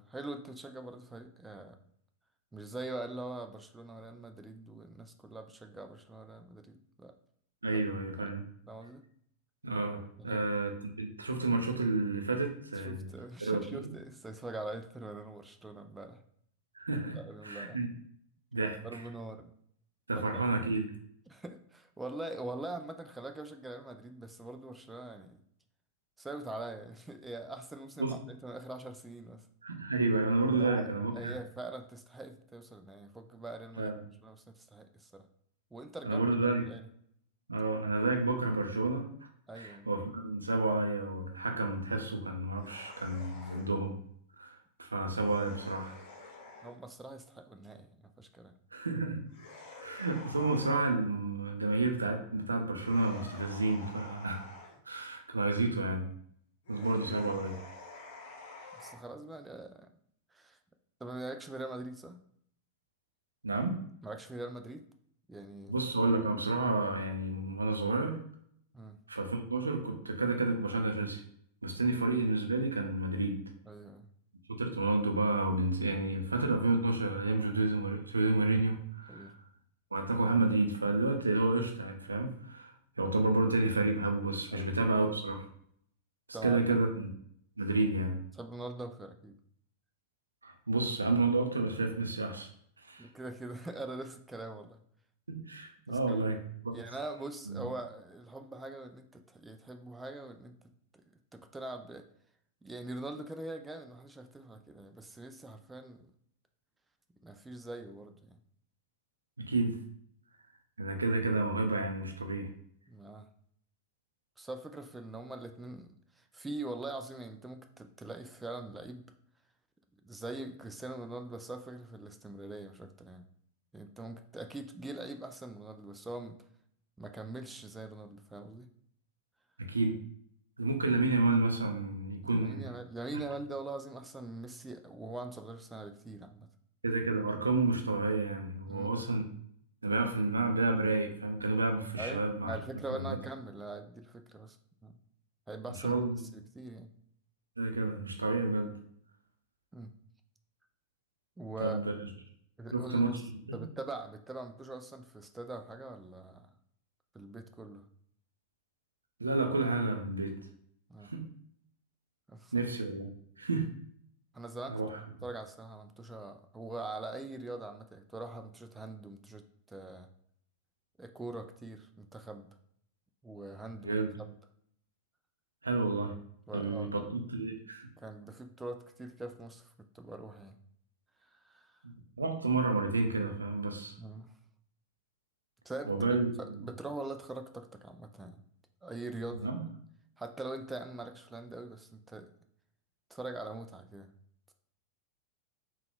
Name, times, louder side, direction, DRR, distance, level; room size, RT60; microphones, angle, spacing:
voice 1, 0.0-1.8 2.5-7.1 7.7-7.8 8.2-8.3 8.7-9.0 10.3-10.5 12.9-16.2 17.1-17.8 18.6-19.5 20.1-20.4 21.3-25.4 26.2-29.4 30.6-30.8 31.1-33.9 34.2-35.2 35.7-36.3 36.7-36.9 39.5-39.9 46.6-48.5 56.7-57.4 58.7-59.9 60.3-60.6 61.0-62.2 64.0-64.9 65.3-65.8 68.7-69.0 71.9-72.0 73.7-74.1 79.1-79.3 84.5-84.7 86.3-86.6 88.3-89.3 93.0-94.8 95.9-96.3 96.7-100.6 101.3-102.0 102.6-106.0 107.2-108.4 112.9-113.3 114.4-119.1 120.0-123.3 123.7-126.4 127.0-128.7 132.1-136.5 138.7-139.1 142.0-144.6 144.8-145.0 145.5-146.0 146.3-146.9 149.7-149.9 151.4-151.8 152.6-153.3 153.5-156.5 157.1-157.9 160.9-161.1 162.3-162.6 164.3-164.8 165.2-170.1 171.0-172.5 173.2-174.0 174.3-174.4 176.5-176.9 178.0-180.6 181.2-181.8 184.0-184.3 185.6-185.9 186.4-188.4 188.8-189.5 190.2-192.3 193.1-194.1, right 2 dB, 10° right, 6 dB, 0.4 m, -43 dB
voice 2, 7.6-8.4 9.6-13.1 13.4-13.9 16.8-17.2 17.4-17.9 18.5-19.0 20.1-20.9 28.0-28.1 29.6-31.3 33.8-34.0 36.0-36.7 37.5-39.1 39.6-44.0 44.4-45.9 48.7-49.2 49.8-54.5 54.9-56.1 56.7-57.5 63.4-63.8 65.7-68.2 69.1-71.2 71.6-73.4 74.6-79.3 79.9-82.7 83.0-85.5 86.4-87.1 87.6-88.2 90.4-92.5 92.9-93.1 95.3-96.7 97.5-97.7 109.4-109.8 110.8-112.5 129.6-130.0 130.6-132.7 136.8-139.3 139.8-142.5 142.9-143.2 145.8-146.3 147.6-148.8 151.6-151.9 152.7-153.2 153.5-153.6 159.2-160.4 161.0-161.2 162.5-163.1 163.4-163.7 164.7-164.9 173.8-174.1 175.6-176.1 176.5-177.9 181.8-183.9 185.9-186.6 189.4-189.6, right 3 dB, 80° right, 6 dB, 0.5 m, -30 dB
sound 1, 42.5-43.8 45.1-46.8 49.3-50.9 52.7-54.8 56.7-58.9, left 3 dB, 55° left, 1.0 m, -50 dB
3.7 x 2.3 x 3.6 m, 0.65 s
figure-of-eight pair, 90°, 0 cm